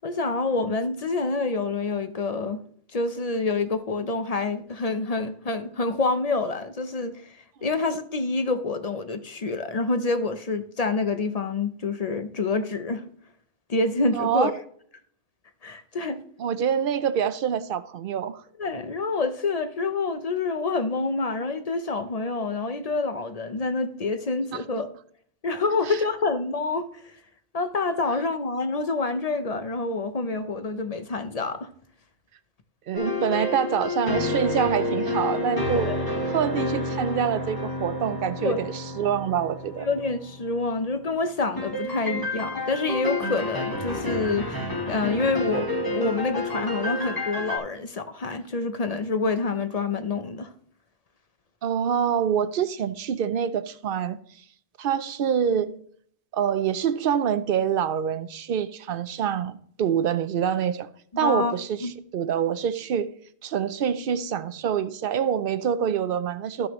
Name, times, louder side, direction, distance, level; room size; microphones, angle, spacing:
voice 1, 0.0-2.6 2.9-13.1 13.7-14.5 15.6-16.2 18.6-24.9 25.4-26.9 27.5-31.7 35.7-36.0 38.4-38.7 39.8-50.5 61.1-61.9, left 3 dB, 40° left, 0.7 m, -27 dB
voice 2, 14.1-14.5 16.4-18.4 25.9-26.0 32.9-35.9 36.3-39.9 51.6-54.2 54.8-55.8 56.3-60.9 61.2-63.1 63.4-66.7, right 8 dB, 65° right, 0.7 m, -26 dB
sound 1, 32.9-40.7 41.6-47.6, left 1 dB, 20° left, 1.4 m, -30 dB
13.0 x 6.1 x 3.0 m
omnidirectional pair, 1.1 m